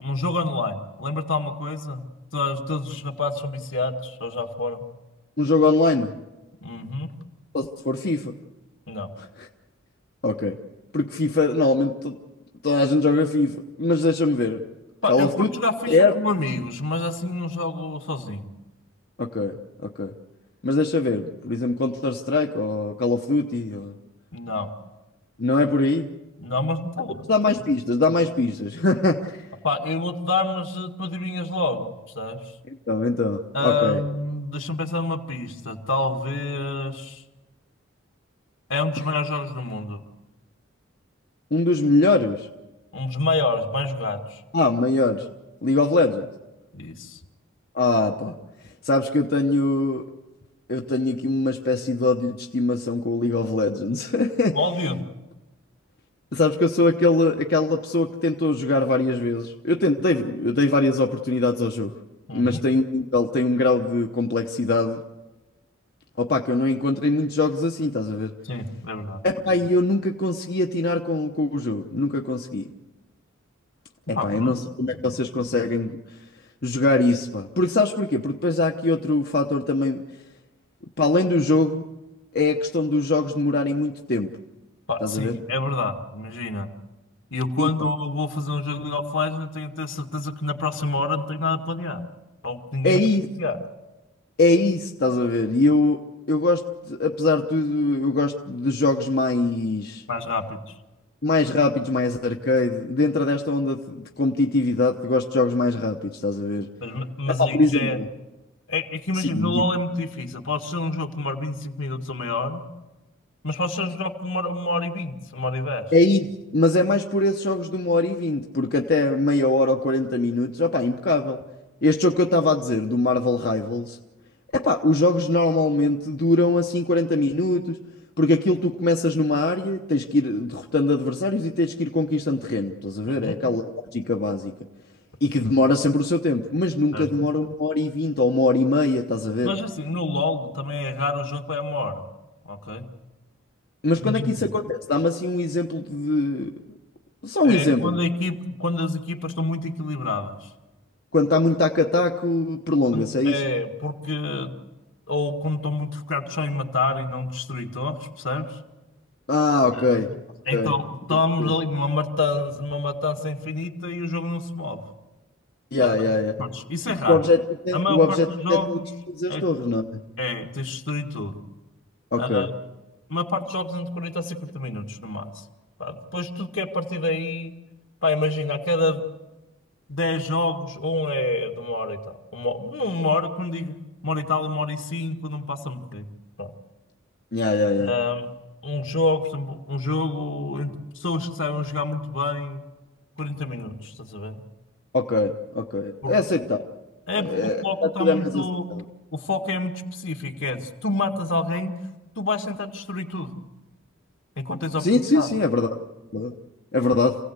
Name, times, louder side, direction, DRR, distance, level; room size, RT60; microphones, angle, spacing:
voice 1, 0.0-2.0 2.3-4.8 6.6-7.1 8.9-9.1 15.0-18.5 24.3-24.7 26.4-27.3 29.6-32.4 33.5-37.2 38.7-40.0 42.9-44.4 46.7-47.2 54.5-55.0 62.3-62.6 68.5-69.2 74.1-74.5 74.9-75.1 84.9-86.7 87.3-92.0 92.4-93.0 93.4-93.6 100.1-100.6 106.8-108.0 108.7-112.6 113.4-115.9 133.1-133.4 136.9-137.3 139.4-142.1 142.4-142.9 143.9-144.4 147.4-150.4 152.9-154.5 155.1-158.6 159.7-160.0 160.5-164.8 165.8-166.0 166.4-167.2 167.7-168.9 169.3-169.4 170.2-171.4 172.2-172.5 173.1-175.3 175.8-177.5 178.0-179.0 179.9-183.7 184.0-186.1 186.4-186.5 187.8-188.3 188.6-192.6 193.2-194.4 196.0-196.1 197.1-198.7 199.1-201.7 202.2-203.4 204.4-204.8 205.1-205.3, left 3 dB, 70° left, 5 dB, 1.9 m, -27 dB
voice 2, 5.4-6.1 7.5-8.3 9.4-9.5 10.2-10.6 10.9-12.2 12.6-14.6 15.1-15.5 15.9-16.1 19.2-20.1 20.6-23.9 25.4-26.1 27.3-29.4 32.9-34.0 41.5-42.5 44.5-45.3 45.6-46.3 47.7-48.3 48.8-50.0 50.7-54.6 56.3-61.9 62.3-65.0 66.2-68.3 69.2-72.7 74.2-76.0 76.6-80.0 81.0-81.8 82.3-84.3 85.0-85.3 87.6-87.7 92.8-93.3 94.4-100.0 101.2-106.7 107.5-108.1 109.1-109.6 115.9-116.2 116.5-121.4 121.8-124.0 124.5-127.8 128.2-133.6 133.9-134.5 135.2-139.5 143.8-146.5 147.2-148.0 151.1-153.4 159.3-160.1 160.5-160.7 161.4-161.5 165.7-166.3 167.1-168.8 169.1-170.0 172.1-172.5 187.3-187.9 194.9-196.6 197.2-197.6 198.0-198.4 204.8-205.7 206.1-206.3 206.7-207.2, left 2 dB, 50° left, 2 dB, 1.0 m, -22 dB
28.0 x 17.0 x 8.2 m, 1.1 s
head